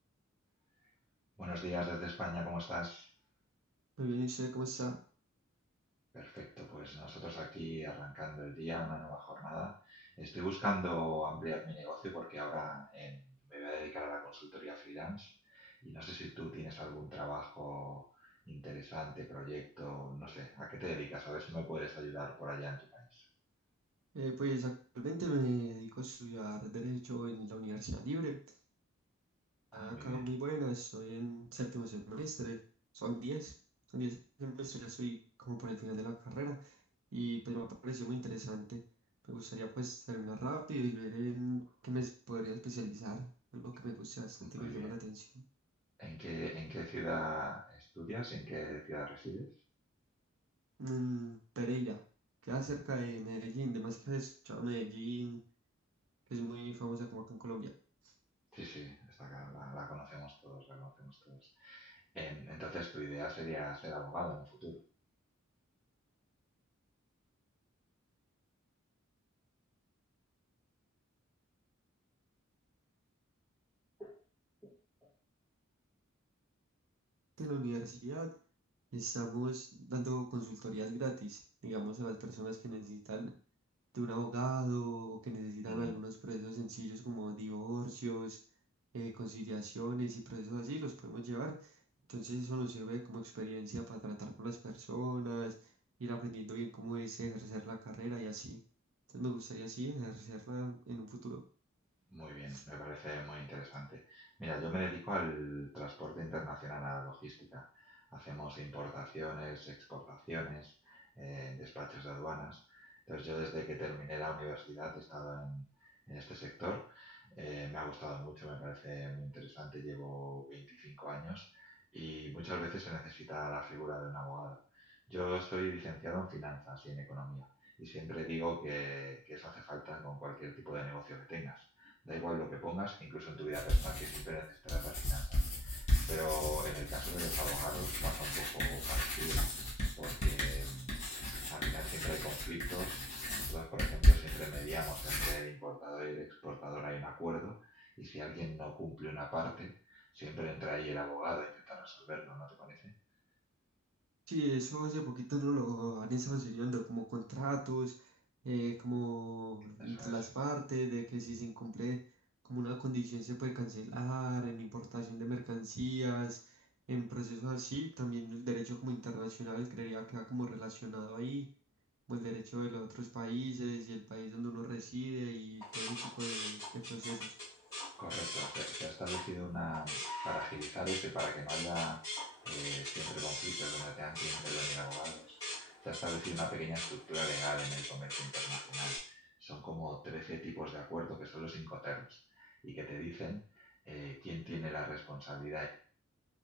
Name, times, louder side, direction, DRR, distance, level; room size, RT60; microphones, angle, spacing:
voice 1, 1.4-3.1 6.1-13.2 13.5-23.2 29.7-30.2 44.4-44.9 46.0-49.5 58.5-64.8 74.0-74.2 74.6-74.7 85.7-85.9 102.1-140.9 141.3-152.9 159.8-160.1 178.0-179.9 180.2-182.0 182.5-195.7, equal, 5° right, -9 dB, 0.6 m, -43 dB
voice 2, 4.0-5.0 24.1-28.4 29.7-32.6 32.9-33.5 33.9-36.7 37.1-38.8 39.3-45.2 50.8-52.0 52.4-55.4 56.3-57.7 77.4-78.3 78.9-83.3 83.9-88.4 88.9-91.7 92.1-95.6 96.0-98.6 99.1-101.4 102.5-102.6 154.3-158.1 158.4-162.0 162.5-166.4 166.9-171.5 172.1-177.3, right 2 dB, 85° right, 3 dB, 0.6 m, -39 dB
sound 1, 133.5-134.3 134.7-145.3, equal, 35° left, 0.8 m, -34 dB
sound 2, 175.6-179.2 179.6-189.0, left 1 dB, 15° left, 1.0 m, -42 dB
2.4 x 2.4 x 2.6 m, 0.40 s
head